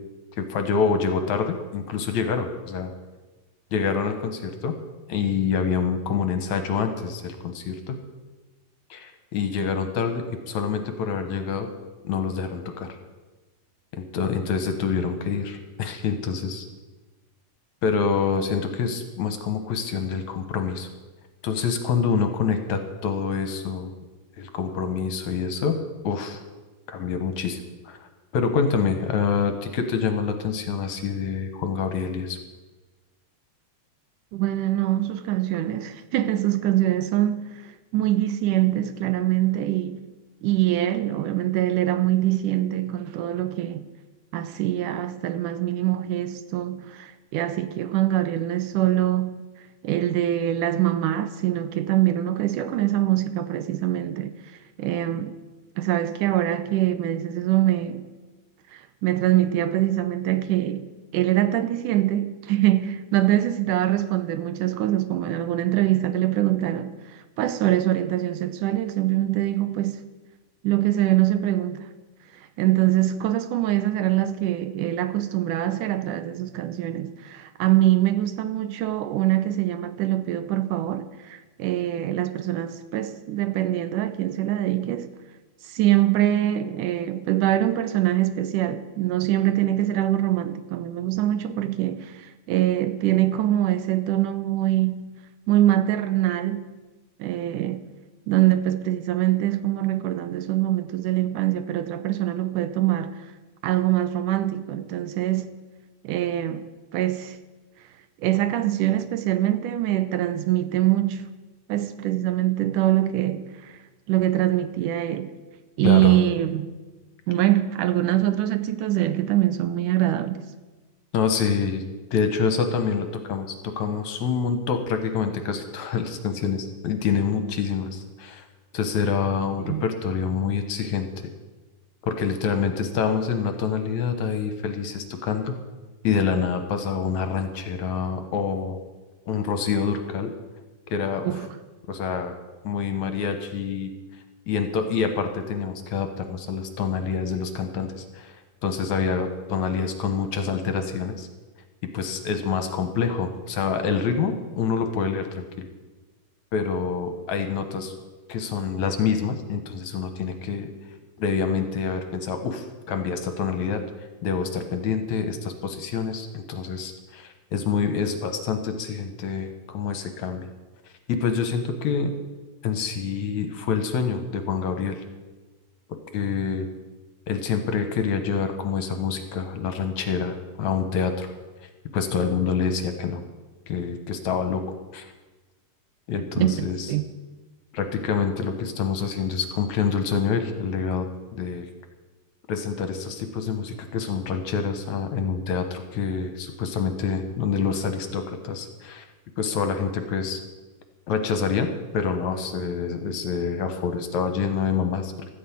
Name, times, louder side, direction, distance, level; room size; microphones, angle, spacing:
voice 1, 0.4-2.9 3.7-4.7 5.1-8.0 8.9-11.7 12.0-13.0 13.9-16.7 17.8-20.9 21.4-23.9 24.4-25.8 26.0-26.4 26.9-28.0 28.3-32.4 115.8-116.2 121.1-121.8 122.1-128.4 128.7-131.1 132.0-135.5 136.0-138.8 139.3-140.3 140.9-141.4 141.9-142.3 142.6-143.9 144.5-148.3 148.6-151.3 151.9-155.7 156.5-157.9 158.3-160.7 161.2-163.8 164.2-170.5 171.1-172.1 172.6-175.0 176.1-176.7 177.3-181.3 181.9-183.2 183.7-184.6 184.9-185.1 186.1-186.9 187.7-191.7 192.5-199.1 199.4-200.4 201.1-201.7 201.9-205.1, left 6 dB, 65° left, 2.3 m, -26 dB
voice 2, 34.3-37.5 37.9-40.1 40.4-43.9 44.3-49.4 49.8-54.4 54.8-55.4 55.8-58.1 59.0-67.0 67.4-70.0 70.6-71.9 72.6-85.1 85.7-92.1 92.5-95.1 95.5-96.7 97.2-97.9 98.3-103.2 103.6-105.6 106.0-106.7 106.9-107.4 108.2-111.3 111.7-113.7 114.1-115.3 115.8-116.7 117.3-120.4 129.6-129.8 141.3-141.4 186.4-187.1, right 13 dB, 80° right, 2.2 m, -23 dB
13.5 x 9.5 x 8.5 m
omnidirectional pair, 3.8 m